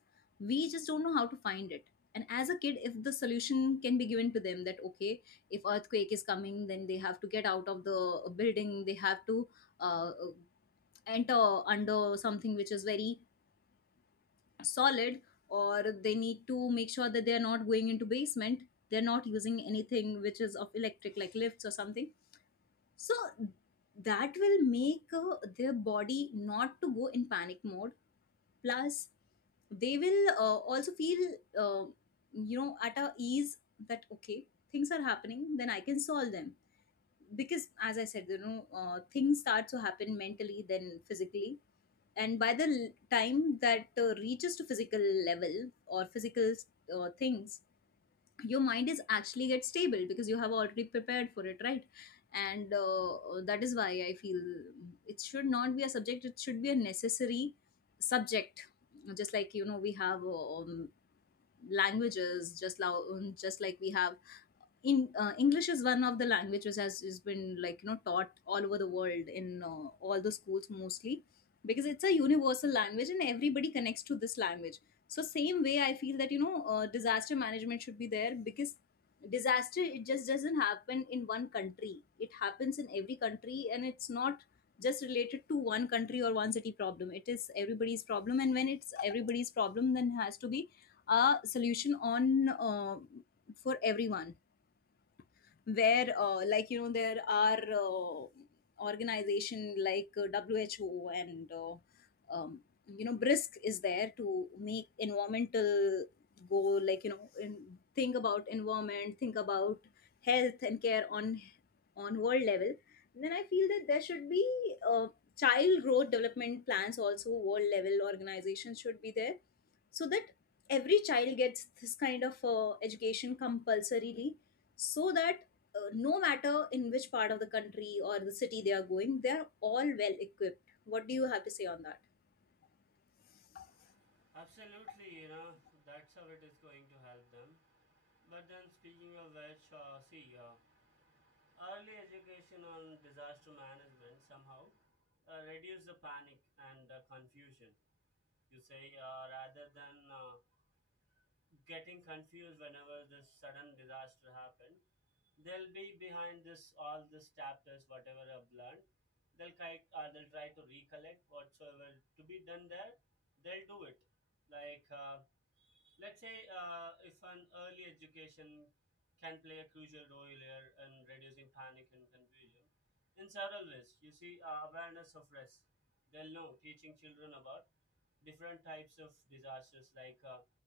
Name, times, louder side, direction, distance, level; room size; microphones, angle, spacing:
voice 1, 0.4-1.8 2.1-9.5 9.8-10.4 11.1-13.2 14.6-15.2 15.5-18.7 18.9-22.1 23.0-23.5 24.0-27.9 28.6-29.0 29.7-31.9 32.3-33.5 33.8-34.0 34.3-34.4 34.7-36.5 37.3-41.6 42.2-46.6 46.9-47.5 48.4-57.5 58.1-58.7 59.0-60.9 61.6-64.4 64.8-71.2 71.6-74.8 75.1-78.7 79.2-84.4 84.8-90.7 91.1-93.2 93.6-94.4 95.7-98.4 98.8-101.8 102.3-102.6 102.9-106.1 106.4-109.8 110.2-111.5 112.0-112.8 113.1-115.1 115.4-119.4 119.9-120.3 120.7-124.3 124.8-125.4 125.7-130.5 130.9-132.0 133.6-133.7, left 5 dB, 55° left, 0.4 m, -34 dB
voice 2, 133.7-144.9 145.3-147.7 148.5-150.4 151.5-154.8 155.4-158.8 159.3-162.9 163.4-163.9 164.5-165.2 165.6-168.7 169.2-172.7 173.2-175.6 176.1-177.6 178.2-180.4, equal, 70° right, 1.9 m, -52 dB
2.9 x 2.2 x 2.9 m
head